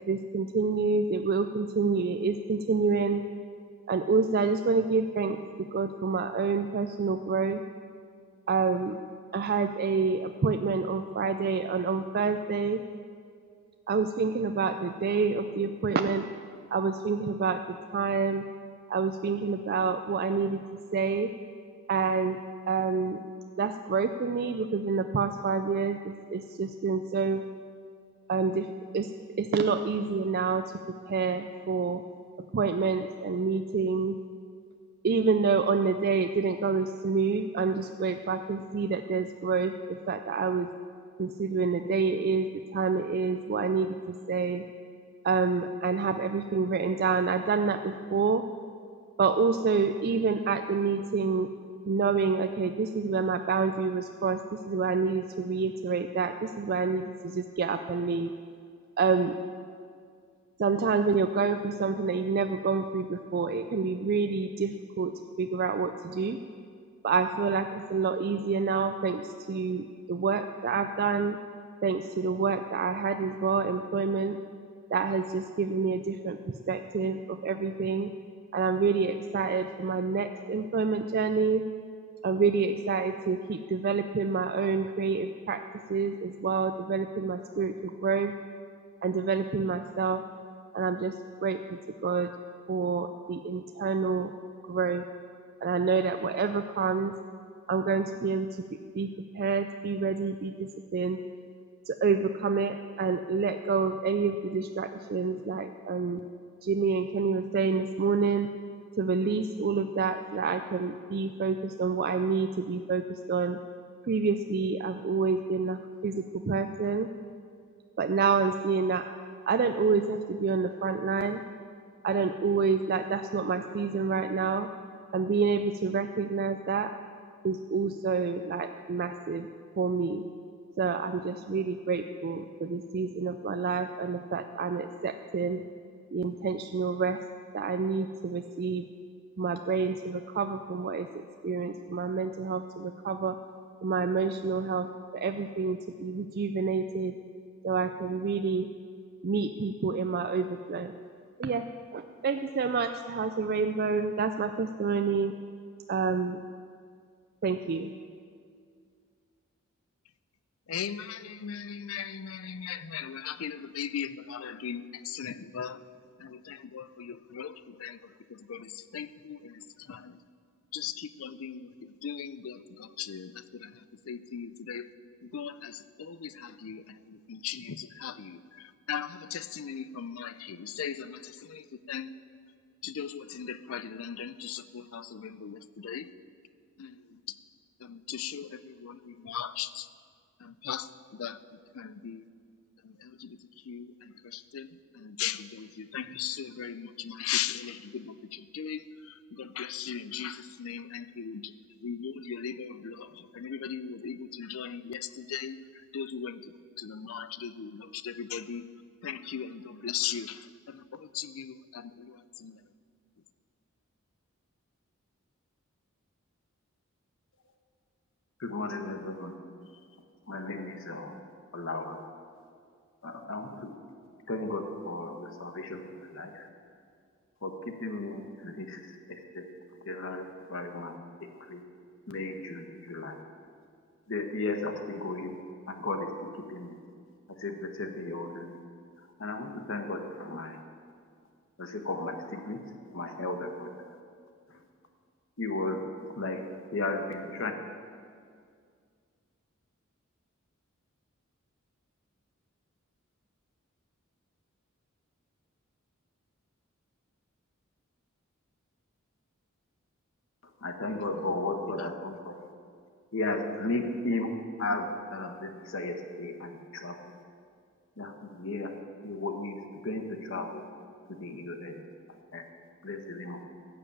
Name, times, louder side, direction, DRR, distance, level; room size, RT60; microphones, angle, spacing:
voice 1, 0.1-3.2 3.9-7.6 8.5-9.0 9.3-12.8 13.9-16.2 16.7-18.5 18.9-20.6 20.9-21.3 21.9-22.4 22.7-23.2 23.6-27.4 28.3-28.7 28.9-29.1 29.4-30.6 31.1-32.0 32.5-34.1 35.0-40.7 41.2-44.7 45.2-48.4 49.2-51.5 51.9-58.3 59.0-59.3 60.6-66.4 67.0-71.4 71.8-74.4 74.9-76.4 76.7-78.1 78.5-81.6 82.2-85.6 85.9-88.3 89.0-90.2 90.7-91.2 91.4-92.3 92.7-94.3 94.7-95.1 95.6-97.1 97.7-98.5 98.9-99.1 99.3-101.2 101.9-106.2 106.6-108.5 109.0-113.6 114.0-117.1 118.0-119.0 119.5-121.4 122.0-124.7 125.1-126.9 127.4-129.5 129.8-130.2 130.8-135.6 136.1-137.2 137.5-138.9 139.4-141.1 141.4-143.4 143.8-144.9 145.1-147.1 147.6-148.7 149.2-150.9 151.4-155.3 155.9-156.4 157.4-157.9, right 5 dB, 45° right, 8 dB, 0.4 m, -28 dB
voice 2, 160.7-165.8 166.2-168.0 168.3-169.6 169.9-170.2 170.7-171.7 172.0-173.7 174.1-174.9 175.2-178.4 178.9-182.1 182.8-186.1 186.8-187.0 187.8-189.9 190.4-190.9 191.1-191.4 191.7-192.2 192.8-193.4 193.7-193.9 194.2-194.7 195.0-198.8 199.3-201.4 201.8-205.6 205.9-206.4 206.8-208.6 209.0-210.4 210.7-212.6, left 8 dB, 85° left, 15 dB, 0.5 m, -38 dB
voice 3, 218.4-219.3 220.3-221.2 221.5-222.0 223.0-223.7 224.3-226.5 227.4-229.5 229.8-230.9 231.2-231.6 232.1-233.2 234.1-235.3 235.7-236.8 237.4-238.6 239.2-240.6 241.6-242.6 242.9-243.7 244.5-244.6 245.4-245.8 246.2-247.5 260.6-262.5 263.1-264.3 264.6-267.1 268.0-268.7 269.0-270.7 271.1-271.8 272.3-272.4 272.8-273.5, left 2 dB, 65° left, 6 dB, 1.3 m, -35 dB
14.5 x 6.9 x 8.8 m, 2.2 s
head